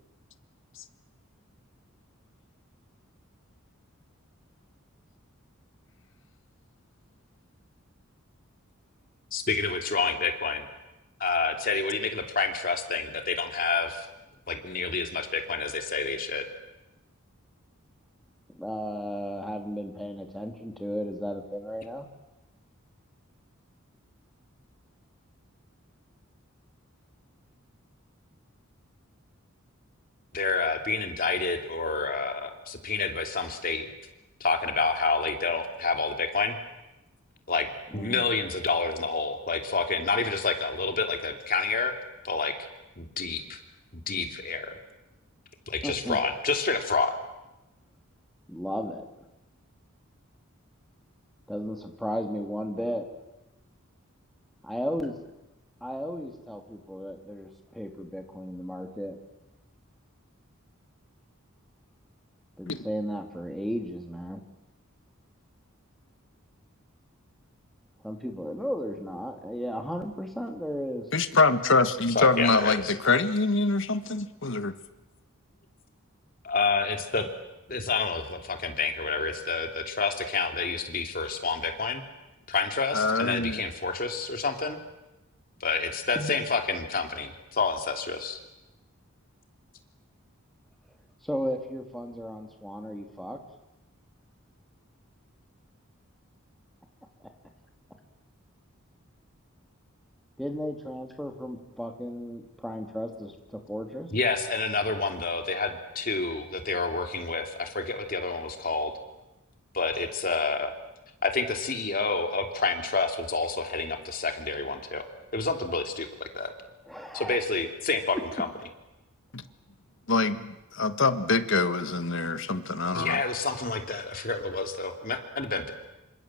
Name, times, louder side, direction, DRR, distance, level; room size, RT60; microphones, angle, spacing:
voice 1, 9.3-10.7 11.2-14.1 14.5-16.4 30.3-33.9 34.4-36.6 37.5-37.7 37.9-41.9 42.2-42.5 43.0-43.6 43.9-44.7 45.7-47.1 72.1-72.9 76.4-77.3 77.7-82.0 82.5-84.8 85.6-88.4 104.1-108.9 109.7-110.7 111.2-115.0 115.3-116.5 117.1-118.5 122.9-125.7, left 4 dB, 40° left, 5 dB, 3.0 m, -28 dB
voice 2, 18.5-22.1 37.9-38.2 45.8-46.2 48.5-49.0 51.5-53.1 54.6-55.1 55.8-59.2 62.6-64.4 68.0-71.1 86.1-86.3 91.2-93.4 97.2-97.3 100.4-104.1 116.9-117.4, equal, ahead, 3 dB, 2.9 m, -34 dB
voice 3, 71.1-74.7 82.9-83.6 119.3-119.4 120.1-123.2, left 3 dB, 60° left, 11 dB, 1.5 m, -25 dB
27.5 x 25.5 x 7.7 m, 0.99 s
head